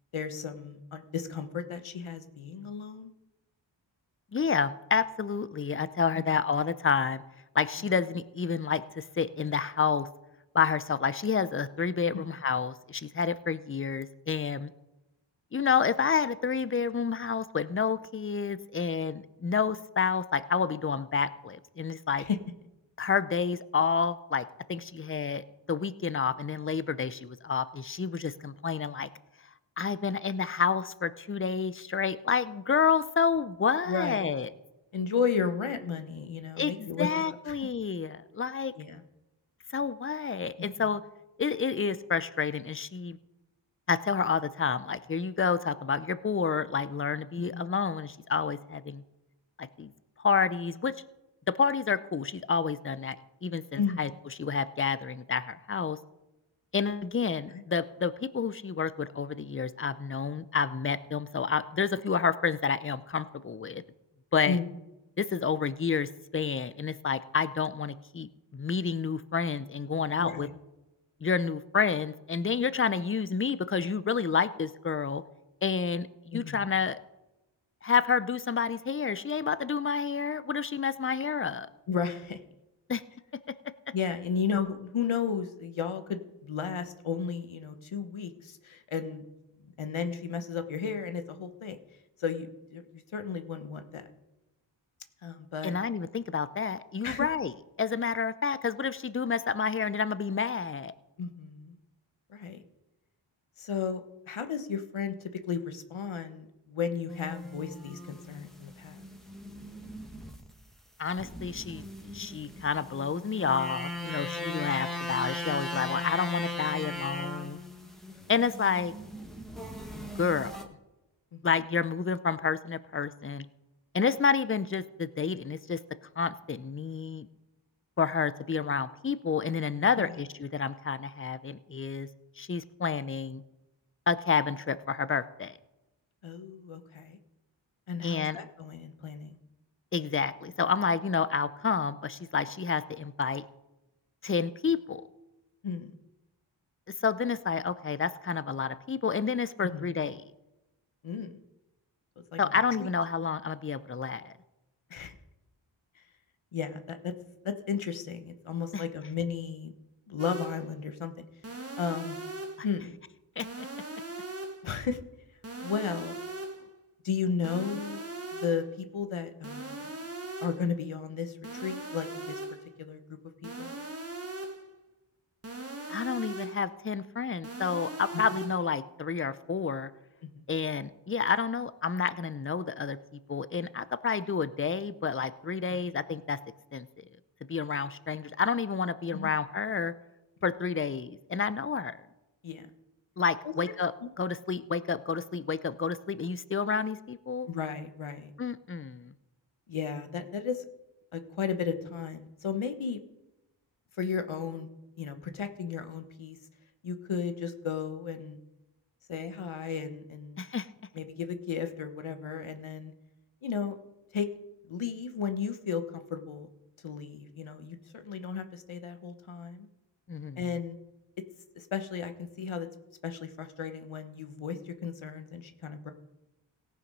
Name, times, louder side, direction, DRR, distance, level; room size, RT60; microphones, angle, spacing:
voice 1, 0.1-3.1 6.1-6.4 7.8-7.9 12.1-12.3 22.2-22.4 33.9-34.3 34.9-37.6 38.7-39.0 40.8-40.9 47.4-47.7 53.7-54.1 57.5-57.6 64.5-64.7 70.2-70.5 76.3-76.6 81.9-82.4 83.9-89.2 89.6-91.8 92.2-94.1 95.2-95.8 97.0-97.3 101.2-101.8 102.3-102.6 103.6-109.0 114.3-114.7 121.3-121.4 130.0-130.2 136.2-137.2 137.9-139.4 145.6-145.9 149.6-149.9 151.0-151.3 152.2-152.4 152.8-152.9 154.9-155.1 156.5-157.1 157.7-159.7 160.1-161.2 161.8-162.2 162.6-163.0 164.6-165.0 165.6-166.2 167.0-168.0 168.3-169.9 170.4-172.4 172.8-173.7 178.1-178.3 180.2-180.4 185.7-185.8 189.1-189.3 192.4-192.7 193.4-193.5 194.0-194.1 197.5-198.3 199.7-200.6 201.1-203.0 204.0-204.7 205.0-206.4 206.8-208.4 209.1-210.4 210.9-212.9 213.4-213.8 214.1-214.3 214.7-216.5 216.8-219.7 220.4-220.8 221.6-222.7 223.0-225.9, left 6 dB, 85° left, 9 dB, 1.1 m, -34 dB
voice 2, 4.3-7.2 7.5-10.1 10.5-14.7 15.5-22.2 23.0-25.4 25.7-29.1 29.8-34.5 36.6-38.7 39.7-41.0 41.4-43.2 43.9-49.0 49.6-49.9 50.2-50.9 51.5-53.2 53.4-54.1 54.4-56.0 56.7-63.8 64.3-64.6 65.2-70.5 71.2-75.2 75.6-77.0 77.8-81.7 82.9-83.0 95.6-97.5 97.8-100.9 111.0-111.8 112.1-117.6 118.3-118.9 119.9-120.5 121.4-123.5 123.9-125.8 126.2-127.3 128.0-132.1 132.4-133.4 134.1-135.6 138.0-138.4 139.9-143.5 144.2-145.0 147.0-150.2 152.4-154.3 158.7-158.8 163.4-163.7 175.9-179.9 180.5-183.0 183.3-186.4 186.7-186.9 187.5-189.9 190.4-192.0 193.2-193.9 194.2-197.5 198.4-199.1 210.4-210.7 220.1-220.4, left 6 dB, 30° left, 15 dB, 0.5 m, -29 dB
sound 1, 107.1-110.5 111.1-120.6, left 2 dB, ahead, 1.5 m, -39 dB
sound 2, 160.2-160.7 161.4-162.7 163.4-164.7 165.4-166.7 167.4-168.7 169.4-170.7 171.4-172.7 173.4-174.7 175.4-176.7 177.4-178.7, right 2 dB, 30° right, 1.3 m, -40 dB
17.5 x 5.8 x 5.4 m, 0.99 s
wide cardioid pair, 80°, 47 cm